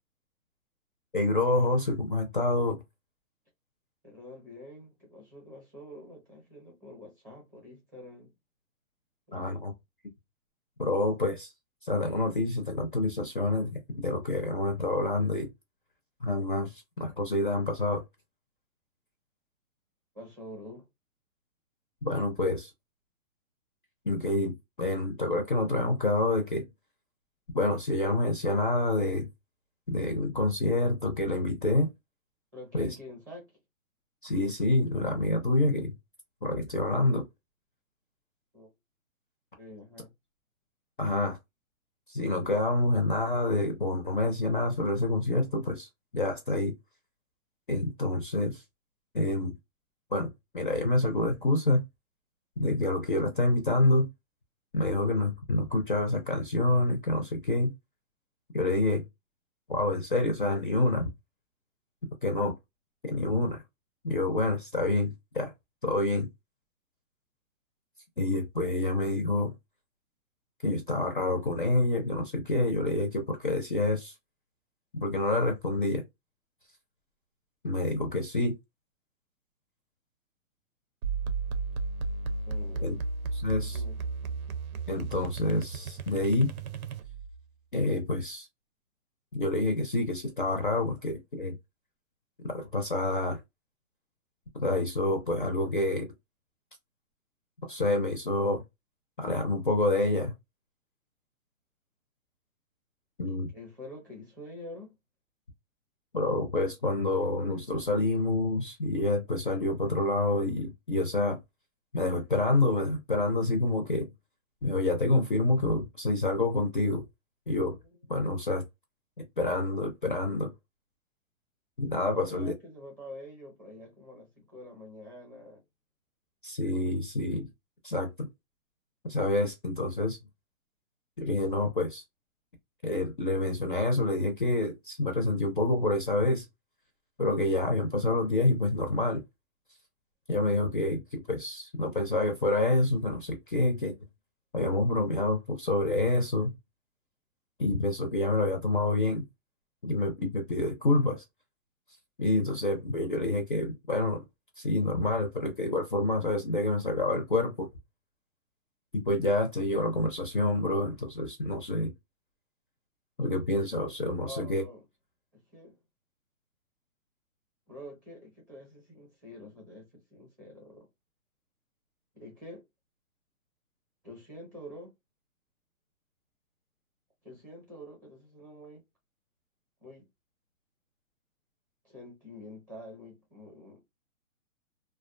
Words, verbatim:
Hey, bro, José, ¿cómo has estado? Pero bien, ¿qué pasó? ¿Qué pasó? Me estás escribiendo por WhatsApp, por Instagram. Ah, Así. no. Bro, pues, o sea, tengo noticias, tengo actualizaciones de, de lo que hemos estado hablando y además más cositas han pasado. ¿Qué pasó, bro? Bueno, pues, ok, ven, ¿te acuerdas que nosotros habíamos quedado de que, bueno, si ella no me decía nada de, de un concierto que la invité, ¿Pero quién, pues, quién, Saki? sí, sí, la amiga tuya que, por la que estoy hablando, No, eh, ajá. ajá, si no quedábamos en nada de, o no me decía nada sobre ese concierto, pues, ya está ahí. Entonces, em, bueno, mira, ella me sacó de excusa de que a lo que yo la estaba invitando, me dijo que no, no escuchaba esas canciones, que no sé qué. Yo le dije, wow, en serio, o sea, ni una, Dijo que no, que ni una. Y yo, bueno, está bien, ya, todo bien. Y después ella me dijo que yo estaba raro con ella, que no sé qué. Yo le dije que por qué decía eso, porque no le respondía. Me dijo que sí. Mm, Entonces, mm, entonces de ahí, eh, pues yo le dije que sí, que sí estaba raro porque eh, la vez pasada, o sea, hizo pues algo que, no sé, me hizo alejarme un poco de ella. Mm, ¿Qué fue lo que hizo ella, bro? Pero pues cuando nosotros salimos y ella después salió para otro lado y, y o sea, me dejó esperando, me dejó esperando así como que, me dijo, ya te confirmo que o sea, si salgo contigo. Y yo, bueno, o sea, esperando, esperando. Y nada, pasó el Ah, día. que se fue para Bello, por allá como a las cinco de la mañana. Sí, sí, exacto. ¿Sabes? Entonces, yo le dije, no, pues. Eh, le mencioné eso, le dije que sí me resentí un poco por esa vez, pero que ya habían pasado los días y pues normal. Ella me dijo que, que, pues no pensaba que fuera eso, que no sé qué, que habíamos bromeado pues, sobre eso y pensó que ya me lo había tomado bien y me, y me pidió disculpas. Y entonces pues, yo le dije que, bueno, sí, normal, pero que de igual forma, ¿sabes? De que me sacaba el cuerpo. Y pues ya hasta llegó la conversación, bro, entonces no sé lo que piensa, o sea, no sé Wow, qué. bro. Es que, bro, es que, es que te voy a ser sincero, o sea, te voy a ser sincero, bro. Y es que yo siento, bro, yo siento, bro, que te estás haciendo muy, muy sentimental, muy, muy,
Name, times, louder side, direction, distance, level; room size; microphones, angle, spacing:
voice 1, 1.1-2.8 9.3-9.7 10.8-11.5 11.8-15.5 16.2-18.0 22.0-22.7 24.1-26.6 27.5-29.3 29.9-31.9 32.7-32.9 34.2-36.0 36.4-37.3 41.0-41.4 42.1-45.9 46.1-46.7 47.7-48.6 49.1-49.5 50.1-51.8 52.6-54.1 54.7-57.7 58.5-59.0 59.7-61.1 62.2-62.5 63.0-63.6 64.0-65.5 65.8-66.3 68.2-69.5 70.6-74.1 75.0-76.0 77.6-78.5 82.8-83.0 83.3-83.8 84.9-86.5 87.7-88.5 89.3-91.6 92.4-93.4 94.6-96.1 97.7-98.6 99.2-100.3 103.2-103.5 106.1-111.4 111.9-114.1 114.6-117.0 117.5-117.8 118.1-118.6 119.4-120.5 121.8-122.5 126.4-127.5 127.8-128.3 129.0-130.2 131.2-132.0 132.8-136.5 137.2-139.2 140.3-144.0 144.5-146.5 147.6-149.2 149.8-151.2 152.2-154.2 154.6-157.7 158.9-161.9 163.2-164.6, left 2 dB, 40° left, 0.4 m, -27 dB
voice 2, 4.0-8.3 9.3-9.7 20.1-20.9 32.5-33.6 38.5-38.7 39.6-40.1 82.5-83.0 83.6-84.0 103.5-105.0 117.7-117.9 122.1-125.6 164.2-164.9 165.3-165.8 167.7-170.9 172.1-172.6 174.0-174.9 177.2-178.8 179.8-180.1 181.8-183.8, left 1 dB, 15° right, 0.6 m, -47 dB
sound 1, 81.0-87.4, right 4 dB, 90° right, 0.7 m, -34 dB
2.4 x 2.2 x 2.4 m
hypercardioid pair, 160°, 42 cm